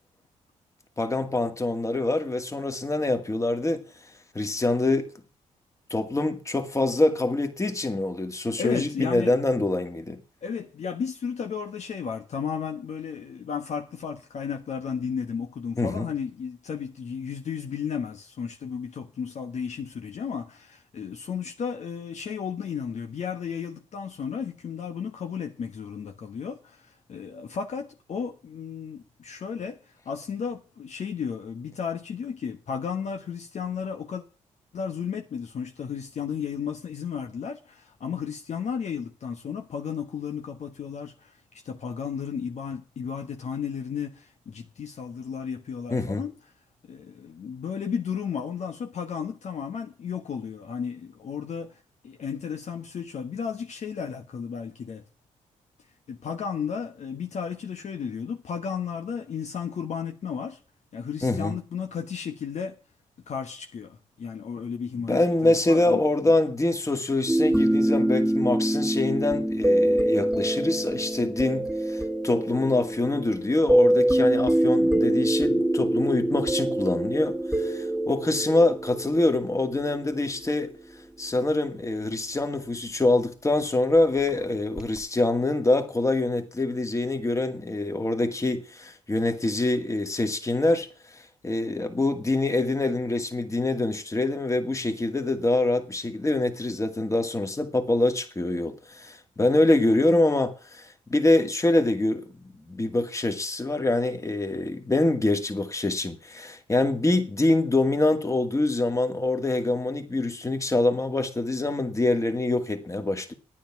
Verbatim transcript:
Pagan panteonları var ve sonrasında ne yapıyorlardı? Hristiyanlığı toplum çok fazla kabul ettiği için mi oluyordu? Evet Sosyolojik bir yani nedenden dolayı mıydı? evet ya bir sürü tabii orada şey var. Tamamen böyle ben farklı farklı kaynaklardan dinledim, okudum Hı falan. hı. Hani tabii yüzde yüz bilinemez. Sonuçta bu bir toplumsal değişim süreci ama e, sonuçta e, şey olduğuna inanılıyor. Bir yerde yayıldıktan sonra hükümdar bunu kabul etmek zorunda kalıyor. E, Fakat o m, şöyle aslında şey diyor, bir tarihçi diyor ki paganlar Hristiyanlara o kadar zulmetmedi. Sonuçta Hristiyanlığın yayılmasına izin verdiler. Ama Hristiyanlar yayıldıktan sonra pagan okullarını kapatıyorlar. İşte paganların iba- ibadethanelerini ciddi saldırılar Hı yapıyorlar hı. falan. Ee, Böyle bir durum var. Ondan sonra paganlık tamamen yok oluyor. Hani orada enteresan bir süreç var. Birazcık şeyle alakalı belki de. E, Pagan'da e, bir tarihçi de şöyle diyordu. Paganlarda insan kurban etme var. Yani Hı hı. Hristiyanlık buna katı şekilde karşı çıkıyor. Yani o öyle bir Ben himayesi. Tabii mesela pagan. oradan din sosyolojisine girdiğiniz zaman belki Marx'ın şeyinden e, yaklaşırız. İşte din toplumun afyonudur diyor. Oradaki hani afyon dediği şey toplumu uyutmak için kullanılıyor. O kısma katılıyorum. O dönemde de işte sanırım e, Hristiyan nüfusu çoğaldıktan sonra ve e, Hristiyanlığın daha kolay yönetilebileceğini gören e, oradaki yönetici e, seçkinler e, bu dini edinelim, resmi dine dönüştürelim ve bu şekilde de daha rahat bir şekilde yönetiriz. Zaten daha sonrasında papalığa çıkıyor yol. Ben öyle görüyorum ama bir de şöyle de gö- bir bakış açısı var. Yani e, benim gerçi bakış açım. Yani bir din dominant olduğu zaman orada hegemonik bir üstünlük sağlamaya başladığı zaman diğerlerini yok etmeye başlıyor.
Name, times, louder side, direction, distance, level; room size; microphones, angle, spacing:
voice 1, 1.0-3.8 4.3-5.1 5.9-10.2 15.8-16.1 45.9-46.2 61.2-61.6 65.1-80.7 81.2-90.9 91.4-113.3, left 2 dB, 20° left, 2.2 m, -25 dB
voice 2, 8.6-9.4 10.4-29.8 30.0-34.2 34.7-41.4 41.6-46.3 46.8-55.0 56.1-60.6 60.9-62.8 63.3-66.3, left 6 dB, 60° left, 1.3 m, -33 dB
sound 1, 67.3-80.4 84.8-85.0, right 1 dB, 5° right, 1.5 m, -25 dB
10.0 x 9.6 x 5.9 m
supercardioid pair, 65°, 14 cm